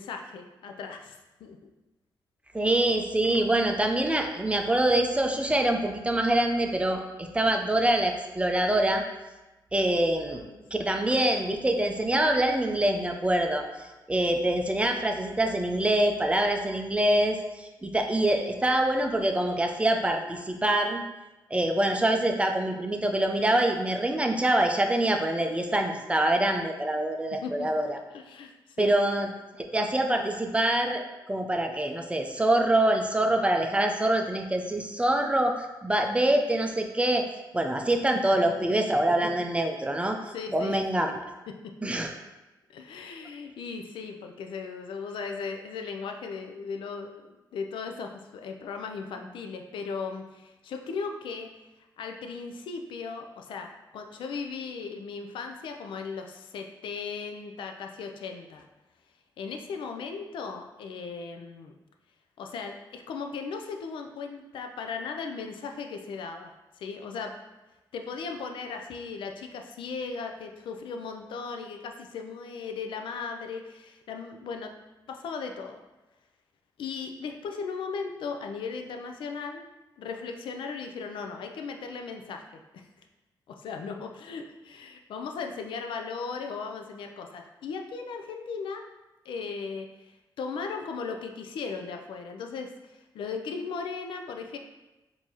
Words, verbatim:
mensaje atrás. Sí, sí, bueno, también me acuerdo de eso, yo ya era un poquito más grande, pero estaba Dora la Exploradora, eh, que también, viste, y te enseñaba a hablar en inglés, me acuerdo, eh, te enseñaba frasecitas en inglés, palabras en inglés, y, y estaba bueno porque como que hacía participar, eh, bueno, yo a veces estaba con mi primito que lo miraba y me reenganchaba, y ya tenía, ponele, diez años, estaba grande para Dora la Exploradora. Pero te hacía participar como para que, no sé, zorro, el zorro, para alejar al zorro le tenés que decir zorro, va, vete, no sé qué. Bueno, así están todos los pibes ahora hablando en neutro, ¿no? Sí, Convenga. Sí. Y sí, porque se, se usa ese, ese lenguaje de, de, lo, de todos esos eh, programas infantiles, pero yo creo que al principio, o sea, cuando yo viví mi infancia como en los setenta, casi ochenta. En ese momento, eh, o sea, es como que no se tuvo en cuenta para nada el mensaje que se daba, ¿sí? O sea, te podían poner así la chica ciega que sufrió un montón y que casi se muere, la madre, la, bueno, pasaba de todo. Y después en un momento, a nivel internacional, reflexionaron y dijeron, no, no, hay que meterle mensaje. O sea, no, vamos a enseñar valores o vamos a enseñar cosas. Y aquí en Argentina eh, tomaron como lo que quisieron de afuera. Entonces, lo de Cris Morena, por ejemplo,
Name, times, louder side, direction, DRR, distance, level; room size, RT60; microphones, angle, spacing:
voice 1, 0.0-1.7 10.3-10.6 27.4-27.7 28.1-28.9 38.4-38.5 40.3-40.8 41.5-41.7 42.7-51.5 52.0-58.7 59.4-61.7 62.4-67.3 67.9-74.7 75.1-75.8 76.8-79.6 80.0-82.6 83.5-88.8 89.3-94.6, left 5 dB, 85° left, 4 dB, 0.4 m, -37 dB
voice 2, 2.5-9.0 9.7-10.4 10.7-21.0 21.5-28.0 28.8-29.3 29.7-31.0 31.3-37.2 37.5-40.2 40.5-41.1 41.8-42.1, right 1 dB, 15° right, 3 dB, 0.5 m, -25 dB
4.5 x 2.7 x 2.9 m, 1.0 s
cardioid pair, 70°, 8 cm